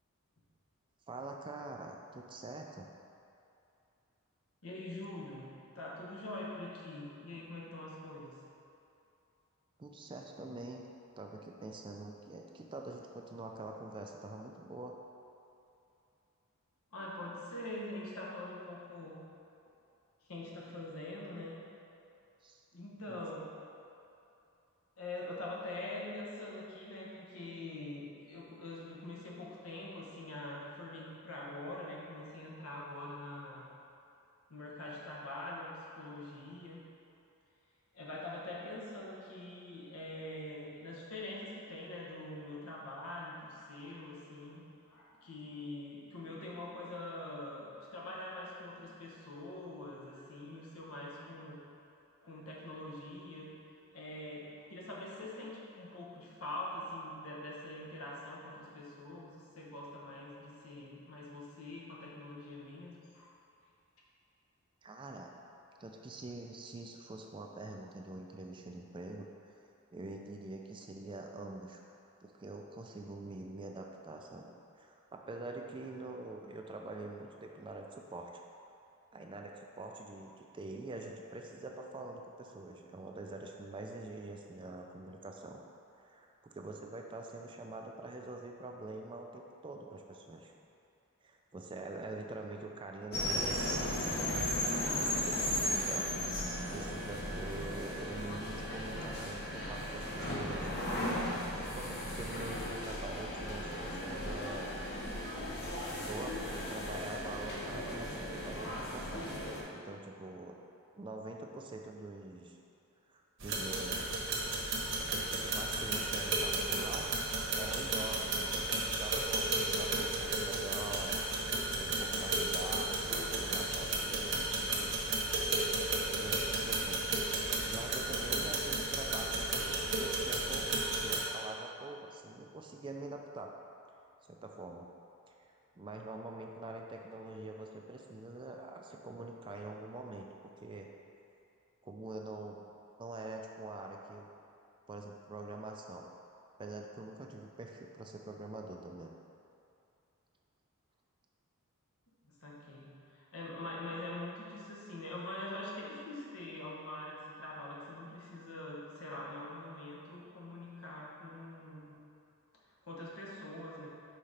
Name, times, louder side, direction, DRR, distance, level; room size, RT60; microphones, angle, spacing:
voice 1, 1.1-2.9 9.8-10.9 11.2-14.9 22.4-22.6 23.1-23.2 64.8-65.3 65.8-69.6 69.9-71.8 72.2-74.5 74.8-78.4 79.1-85.6 86.0-90.5 91.2-93.9 94.2-94.8 95.1-95.3 95.7-96.2 96.7-100.7 101.0-104.8 105.9-109.3 109.7-110.5 111.0-112.6 113.1-114.2 115.0-117.1 117.5-121.2 121.7-125.0 125.7-133.5 134.3-134.9 135.4-140.3 140.6-140.9 141.8-142.7 143.0-144.3 144.9-146.1 146.6-149.1, right 2 dB, 20° right, 2 dB, 0.3 m, -45 dB
voice 2, 4.6-8.4 16.9-19.1 20.3-21.6 22.7-23.5 25.0-33.6 34.5-35.7 36.0-36.8 37.9-51.6 52.2-53.5 53.9-63.3 94.8-95.4 126.4-126.6 152.2-162.0 162.8-163.9, left 1 dB, 75° left, -3 dB, 1.2 m, -44 dB
sound 1, 93.1-109.6, left 1 dB, 45° left, 1.0 m, -36 dB
sound 2, 113.4-131.2, right 2 dB, 55° right, 1.1 m, -34 dB
5.6 x 4.1 x 5.0 m, 2.7 s
head